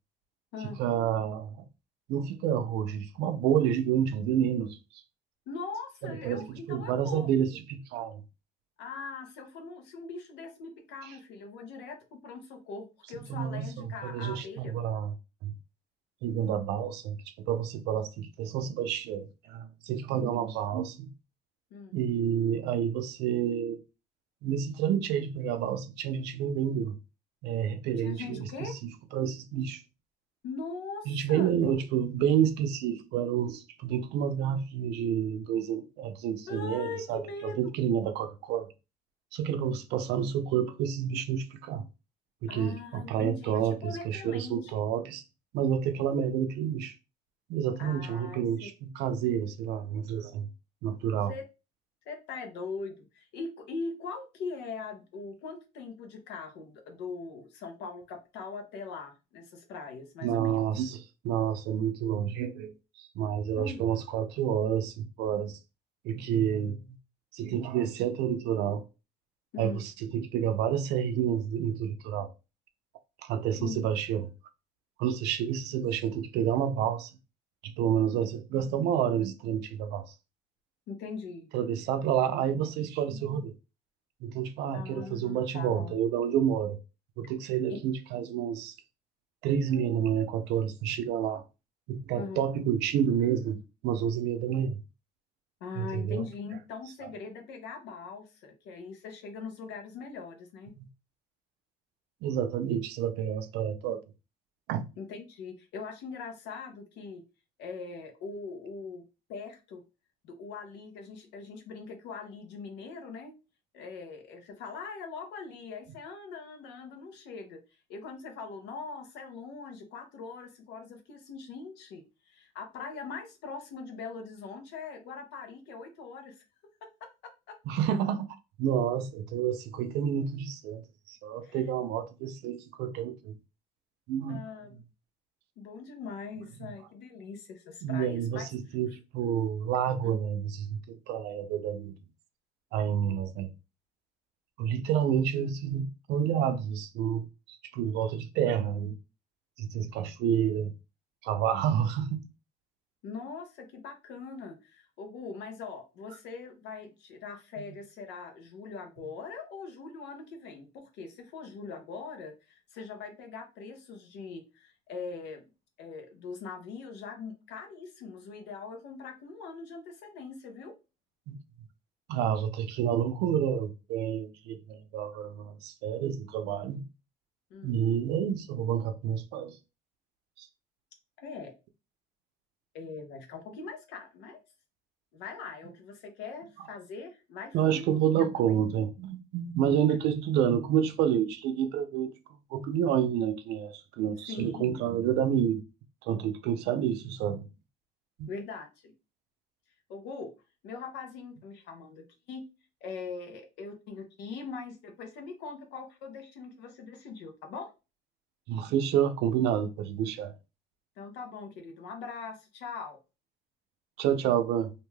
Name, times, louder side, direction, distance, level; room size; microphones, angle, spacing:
voice 1, 0.6-1.6 2.1-4.8 6.0-8.2 13.1-15.1 15.4-15.5 16.2-17.2 17.4-21.1 21.9-23.8 24.4-27.0 27.4-29.8 31.1-38.7 39.3-41.8 42.4-45.2 45.5-46.9 47.5-50.5 50.8-51.3 60.2-62.7 63.0-65.6 66.0-67.0 67.3-68.8 69.6-72.3 73.2-74.3 75.0-77.1 77.6-80.1 81.5-83.5 84.2-86.8 87.2-88.7 89.4-91.4 91.9-94.8 95.8-96.3 100.8-100.9 102.2-104.0 104.7-104.9 127.7-130.8 131.1-133.4 134.1-134.4 136.4-136.5 137.8-141.9 142.7-143.5 144.6-149.0 149.6-150.7 151.2-152.3 171.3-171.4 172.1-176.9 177.6-179.6 180.4-180.5 187.5-192.1 192.5-195.6 196.0-197.5 198.2-198.3 208.5-210.3 214.0-214.7, right 9 dB, 85° right, 0.4 m, -29 dB
voice 2, 5.5-7.3 8.8-14.7 21.7-21.9 28.0-28.7 30.4-31.9 36.5-37.7 42.5-44.7 47.8-48.7 51.3-51.4 52.1-60.6 63.6-63.8 69.5-69.8 73.6-73.8 80.9-81.5 84.7-85.9 87.7-87.8 92.1-92.4 95.6-100.7 105.0-107.2 107.6-109.0 109.3-109.8 110.2-113.3 113.7-117.6 117.9-126.4 127.0-127.1 127.5-127.6 131.4-131.7 134.3-134.8 135.6-138.5 140.0-140.1 153.0-165.4 165.8-170.7 177.5-177.8 181.2-181.5 182.7-184.4 185.1-188.3 194.3-194.7 198.3-198.9 199.9-200.3 200.6-202.4 202.8-207.7 211.0-213.0, left 4 dB, 85° left, 0.8 m, -41 dB
2.6 x 2.2 x 3.1 m
cardioid pair, 110°, 17 cm